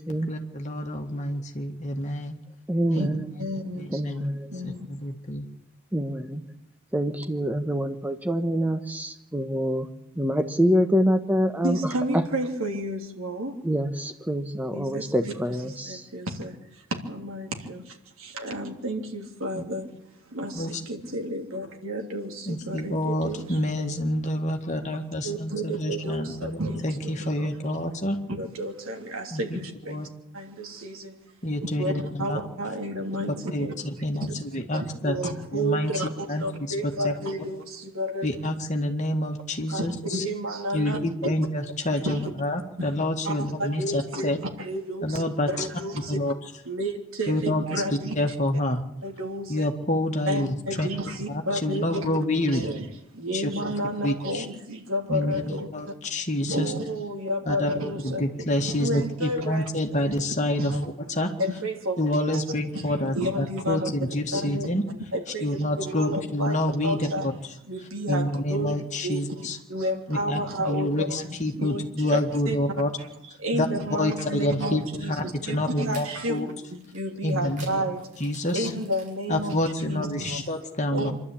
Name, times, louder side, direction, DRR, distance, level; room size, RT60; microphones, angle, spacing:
voice 1, 0.3-2.4 2.9-3.1 3.8-4.3 4.6-5.5 19.5-19.6 20.5-20.7 22.5-28.2 29.3-29.4 29.9-30.1 31.4-32.4 33.5-35.2 35.5-35.9 36.3-36.4 37.0-37.1 38.2-40.2 40.7-44.4 45.0-45.7 46.1-46.3 47.3-47.8 48.2-48.8 49.5-50.5 50.8-50.9 51.3-52.6 53.3-53.5 54.0-54.4 55.1-56.7 57.5-57.7 58.0-60.7 61.1-61.3 62.0-64.8 65.4-67.0 67.2-67.3 68.1-69.6 70.1-70.4 70.7-72.9 73.5-73.7 74.0-76.5 77.2-77.7 78.2-78.7 79.3-81.1, left 1 dB, 35° left, 3 dB, 2.0 m, -27 dB
voice 2, 2.7-3.3 3.9-4.5 5.9-6.4 6.9-9.9 10.1-12.2 13.6-16.1, equal, 10° right, 7 dB, 1.2 m, -26 dB
voice 3, 3.4-4.0 4.5-4.9 11.6-13.6 14.7-19.9 20.2-23.6 25.2-27.6 28.3-30.1 30.3-31.2 31.8-38.5 39.7-41.0 41.9-42.3 42.8-42.9 43.2-46.3 46.6-48.1 49.0-49.7 50.2-52.1 52.5-52.8 53.1-55.7 56.5-58.2 58.6-59.7 60.0-60.1 60.6-60.9 61.4-62.0 62.3-62.4 62.7-64.7 65.1-67.3 67.7-71.3 71.5-72.6 73.0-73.1 73.4-78.1 78.5-80.5 80.9-81.1, equal, 75° right, 2 dB, 3.0 m, -31 dB
sound 1, 74.7-74.9 75.9-80.2, right 3 dB, 35° right, 6.1 m, -50 dB
25.5 x 12.0 x 8.6 m, 0.84 s
head